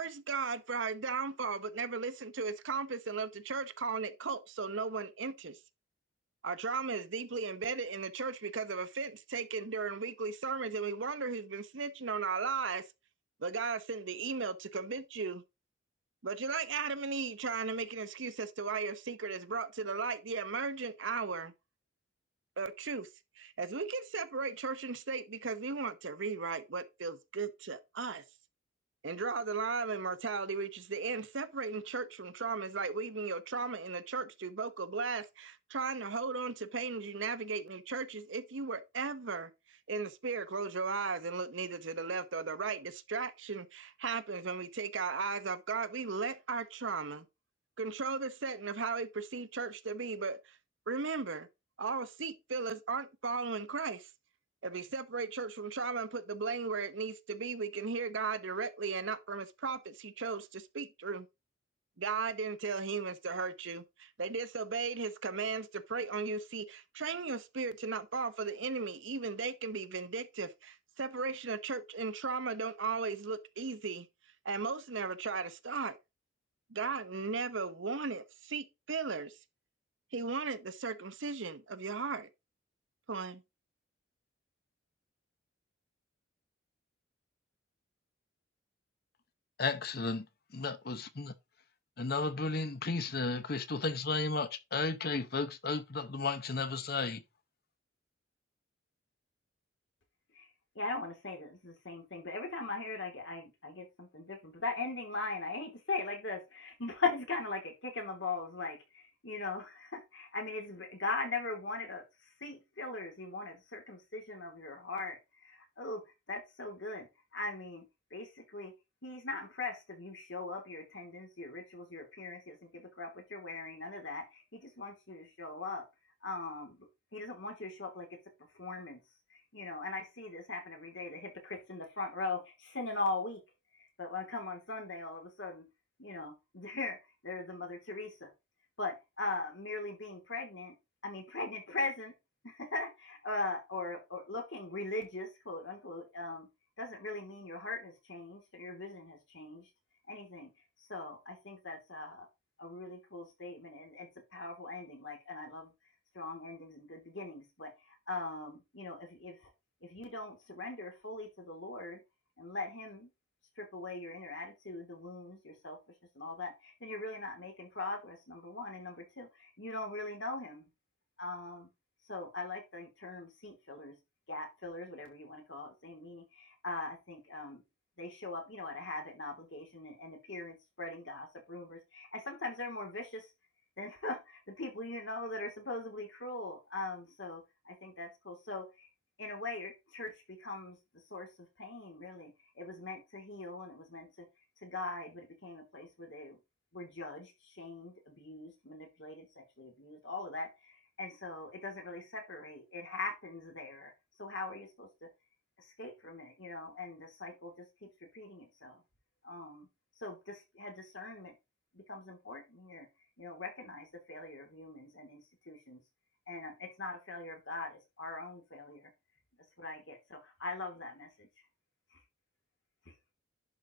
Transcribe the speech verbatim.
God for our downfall, but never listened to his compass and left the church calling it cult so no one enters. Our trauma is deeply embedded in the church because of offense taken during weekly sermons, and we wonder who's been snitching on our lies. But God sent the email to convict you. But you're like Adam and Eve trying to make an excuse as to why your secret is brought to the light, the emergent hour of truth. As we can separate church and state because we want to rewrite what feels good to us and draw the line when mortality reaches the end. Separating church from trauma is like weaving your trauma in the church through vocal blasts, trying to hold on to pain as you navigate new churches. If you were ever in the spirit, close your eyes and look neither to the left or the right. Distraction happens when we take our eyes off God. We let our trauma control the setting of how we perceive church to be. But remember, all seat fillers aren't following Christ. If we separate church from trauma and put the blame where it needs to be, we can hear God directly and not from his prophets he chose to speak through. God didn't tell humans to hurt you. They disobeyed his commands to prey on you. See, train your spirit to not fall for the enemy. Even they can be vindictive. Separation of church and trauma don't always look easy, and most never try to start. God never wanted seat fillers. He wanted the circumcision of your heart. Poem. Excellent. That was another brilliant piece there, Crystal. Thanks very much. Okay, folks, open up the mics and have a say. Yeah, I don't want to say that this is the same thing, but every time I hear it, I get, I, I get something different. But that ending line, I hate to say it like this, but it's kind of like a kick in the balls. Like, you know, I mean, it's God never wanted a seat fillers. He wanted circumcision of your heart. Oh, that's so good. I mean, basically, he's not impressed if you show up, your attendance, your rituals, your appearance. He doesn't give a crap what you're wearing, none of that. He just wants you to show up. Um, he doesn't want you to show up like it's a performance, you know. And I see this happen every day. The hypocrites in the front row sinning all week, but when I come on Sunday, all of a sudden, you know, they're they're the Mother Teresa. But uh, merely being pregnant, I mean, pregnant present, uh, or or looking religious, quote unquote. Um, doesn't really mean your heart has changed or your vision has changed, anything. So I think that's a, a really cool statement, and it's a powerful ending. Like, and I love strong endings and good beginnings. But um, you know, if if if you don't surrender fully to the Lord and let him strip away your inner attitude, the wounds, your selfishness and all that, then you're really not making progress, number one. And number two, you don't really know him. Um, so I like the term seat fillers, gap fillers, whatever you want to call it, same meaning. Uh, I think um, they show up, you know, out of habit and obligation and, and appearance, spreading gossip, rumors. And sometimes they're more vicious than the people you know that are supposedly cruel. Um, so I think that's cool. So in a way, your church becomes the source of pain, really. It was meant to heal and it was meant to, to guide, but it became a place where they were judged, shamed, abused, manipulated, sexually abused, all of that. And so it doesn't really separate. It happens there. So how are you supposed to escape from it, you know? And the cycle just keeps repeating itself. Um, so this discernment becomes important here. You know, recognize the failure of humans and institutions. And it's not a failure of God, it's our own failure. That's what I get. So I love that message.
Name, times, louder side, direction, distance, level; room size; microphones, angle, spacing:
voice 1, 0.0-5.6 6.4-12.8 13.4-15.4 16.2-21.5 22.6-23.1 23.4-28.2 29.0-39.5 39.9-47.2 47.8-50.4 50.9-51.5 51.8-54.1 54.6-61.3 62.0-74.1 74.4-76.0 76.7-79.3 80.1-82.3 83.1-83.4, right 4 dB, 70° right, 0.8 m, -36 dB
voice 2, 89.6-90.3 90.5-91.3 92.0-97.2, left 3 dB, 50° left, 0.9 m, -34 dB
voice 3, 100.7-117.8 118.1-118.7 119.0-125.9 126.2-128.1 128.5-129.0 129.3-133.4 133.7-135.6 136.0-137.0 137.2-138.3 138.8-140.8 141.0-142.1 142.4-146.5 146.8-149.7 150.1-150.5 150.8-152.3 152.6-155.7 156.1-159.5 159.8-162.0 162.4-163.1 163.6-165.8 166.1-170.7 171.2-171.7 172.1-173.9 174.3-177.6 178.0-183.3 183.8-188.9 189.2-190.8 191.1-194.3 194.6-196.4 196.7-203.9 204.2-205.1 205.6-208.8 209.2-209.7 210.0-211.3 211.7-212.9 213.2-215.8 216.3-218.9 219.6-221.3 222.8-222.9, left 3 dB, 65° left, 3.0 m, -41 dB
11.0 x 4.9 x 3.9 m
head